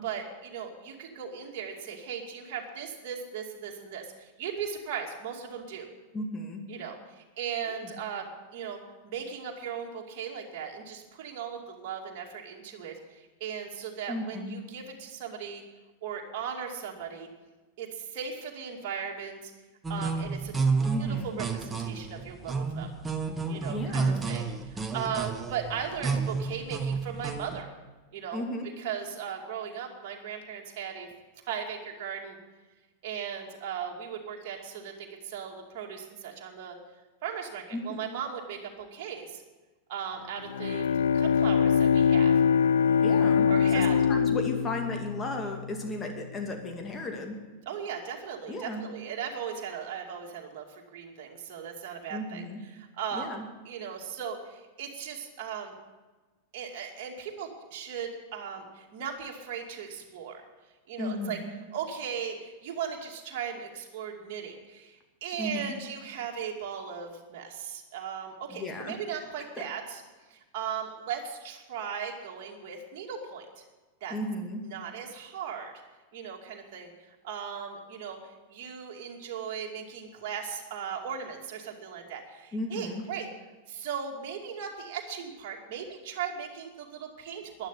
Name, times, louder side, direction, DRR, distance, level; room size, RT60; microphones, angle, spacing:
voice 1, 0.0-5.9 6.7-7.0 7.4-8.3 8.5-15.6 16.0-17.3 17.8-19.5 19.9-20.5 21.0-22.9 23.5-24.5 24.9-27.7 28.1-28.4 28.8-31.1 31.5-32.4 33.0-36.8 37.2-39.4 39.9-40.9 41.1-42.3 43.5-43.9 47.7-52.5 52.7-53.3 53.7-55.7 56.5-60.4 60.9-61.4 61.7-70.0 70.3-73.6 74.0-74.1 74.6-75.7 76.1-76.9 77.2-78.2 78.5-83.3 83.7-87.7, right 7 dB, 45° right, 0 dB, 2.4 m, -37 dB
voice 2, 6.1-6.6 7.8-7.9 14.1-14.6 20.8-21.4 23.7-24.3 28.3-28.7 37.7-38.0 43.0-47.4 48.5-48.8 52.1-52.6 53.1-53.4 61.0-61.5 65.4-65.7 68.5-68.9 69.6-69.7 74.1-74.6 82.5-83.0, left 1 dB, 20° left, 3 dB, 2.5 m, -35 dB
sound 1, 19.8-27.6, right 4 dB, 15° right, 1.2 m, -31 dB
Bowed string instrument, 40.4-46.0, left 7 dB, 65° left, 0.5 m, -24 dB
12.0 x 10.5 x 8.5 m, 1.2 s
figure-of-eight pair, 90°, 0 cm